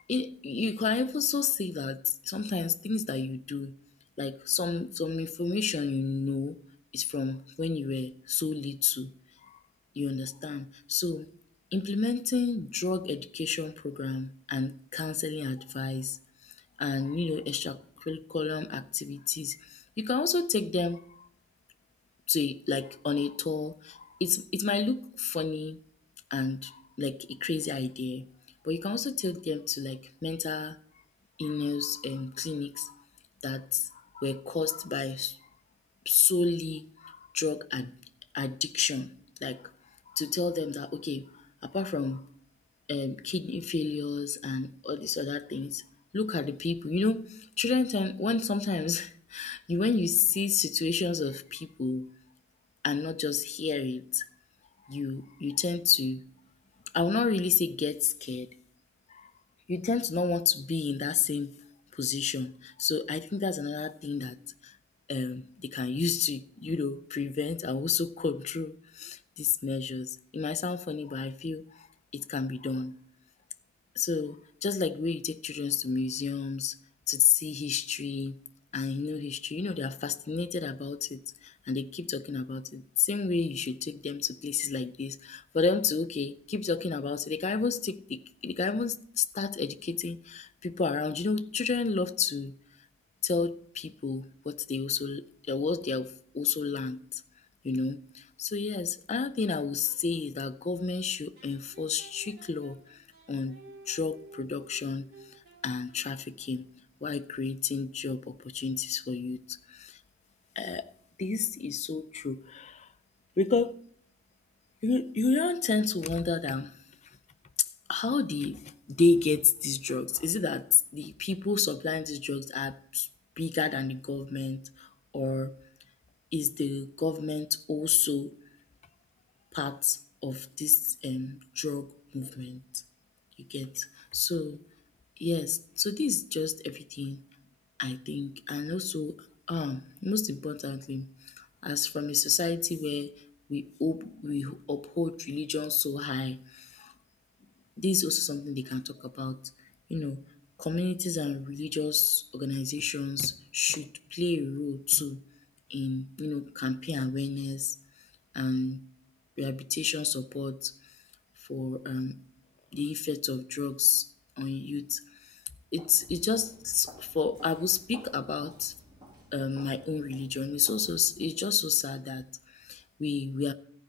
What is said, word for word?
it, you can also say that sometimes things that you do, like some some information you know is from when you were so little. You understand? So implementing drug education program and counseling advice and you know extracurriculum activities. You can also take them to like on a tour. It's it might look funny and like a crazy idea, but you can also take them to like mental illness um, clinics that were caused by solely drug ad- addiction. Like to tell them that okay, apart from um, kidney failures and all these other things. Look at the people. You know, children tend when sometimes you when you see situations of people and not just hear it, you you tend to I will not really say get scared. You tend to not want to be in that same position. So I think that's another thing that um, they can use to, you know, prevent and also control these measures. It might sound funny, but I feel it can be done. So just like where you take children to museums to see history and you know history, you know they are fascinated about it and they keep talking about it. Same way you should take them to places like this for them to okay keep talking about it. They can even stick they, they can even start educating people around. You know, children love to tell people what they also uh, what they have also learned, you know. So yes, another thing I would say is that government should enforce strict law on drug production and trafficking while creating job opportunities for youth. This is so true because you you don't tend to wonder that how did they get these drugs? Is it that the people supplying these drugs are bigger than the government, or is the government also part of this um, drug movement? You get so yes. So this is just everything I think, and also um most importantly, as from a society where we hope we uphold religion so high, this is also something they can talk about. You know, communities and religious organizations should play a role too in, you know, campaign awareness and rehabilitation support for um, the effects of drugs on youth. It's it's just for I will speak about um, my own religion. It's also it's just so sad that we we are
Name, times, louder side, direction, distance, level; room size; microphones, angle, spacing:
voice 1, 0.1-3.7 4.2-6.6 6.9-9.1 9.4-9.6 10.0-11.3 11.7-16.2 16.4-21.3 22.3-25.8 26.3-28.3 28.6-30.8 31.4-33.0 33.4-35.4 36.1-37.9 38.3-39.1 39.4-39.7 40.1-42.2 42.9-45.8 46.1-52.1 52.8-54.3 54.9-56.2 56.9-58.5 59.1-59.3 59.7-61.6 61.9-64.4 64.6-64.8 65.1-71.9 72.1-73.0 74.0-76.8 77.1-78.4 78.7-92.6 93.2-97.2 97.6-103.6 103.9-106.7 107.0-110.0 110.6-110.9 111.2-112.9 113.4-113.8 114.8-116.8 117.9-123.1 123.4-125.6 126.3-128.3 129.5-132.8 133.4-134.6 135.2-137.2 137.8-139.2 139.5-143.2 143.5-146.9 147.8-149.4 149.9-150.2 150.6-155.2 155.7-157.8 158.3-158.8 159.4-160.9 161.4-162.2 162.7-164.1 164.4-165.4 165.7-168.7 169.3-173.5, left 5 dB, 30° left, 0.4 m, -31 dB
sound 1, 99.1-100.5 101.4-106.8, right 2 dB, 45° right, 2.5 m, -54 dB
Walk footsteps, 165.7-171.3, equal, 20° right, 1.4 m, -52 dB
14.0 x 5.2 x 7.7 m
head